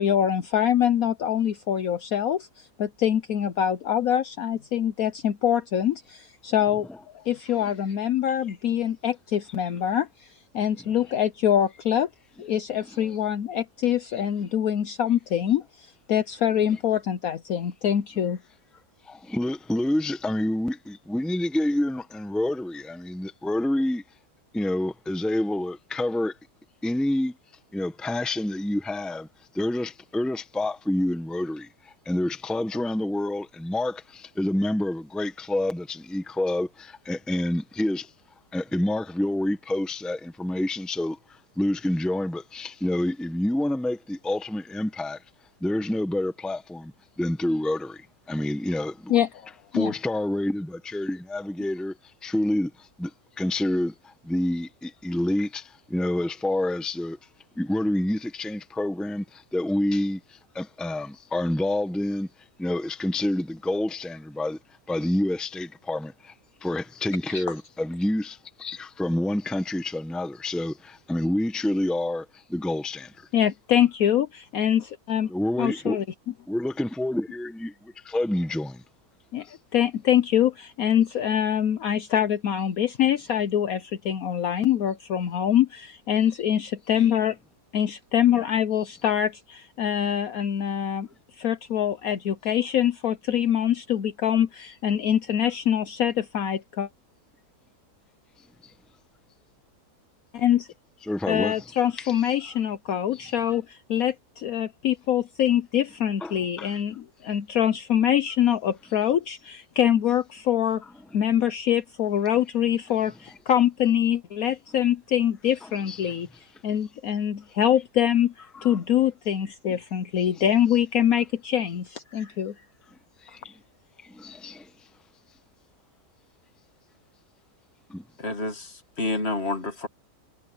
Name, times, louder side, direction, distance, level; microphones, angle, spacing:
voice 1, 0.0-6.9 7.2-10.1 10.5-12.1 12.4-18.4 49.1-49.3 49.7-49.9 67.3-67.4 73.3-75.3 75.6-76.0 79.3-79.5 79.7-87.3 87.7-91.1 91.4-96.9 100.3-100.7 101.3-110.8 111.1-116.3 116.6-122.5, left 10 dB, 65° left, 1.2 m, -24 dB
voice 2, 19.0-24.0 24.5-26.4 26.8-27.4 27.7-29.3 29.5-38.1 38.5-45.2 45.6-49.1 49.7-53.1 53.4-57.2 57.5-62.3 62.6-64.6 64.9-66.3 66.6-73.3 75.3-76.0 76.5-77.7 78.1-78.8 79.4-79.6 98.6-98.7 101.0-101.6 102.0-102.2 103.1-103.2 106.2-106.8 113.3-113.4 115.6-116.2 118.5-118.8 120.4-120.5 123.2-123.6 124.0-124.7 127.9-128.0, left 1 dB, ahead, 1.1 m, -28 dB
voice 3, 128.2-129.9, left 2 dB, 40° left, 2.2 m, -29 dB
omnidirectional pair, 1.8 m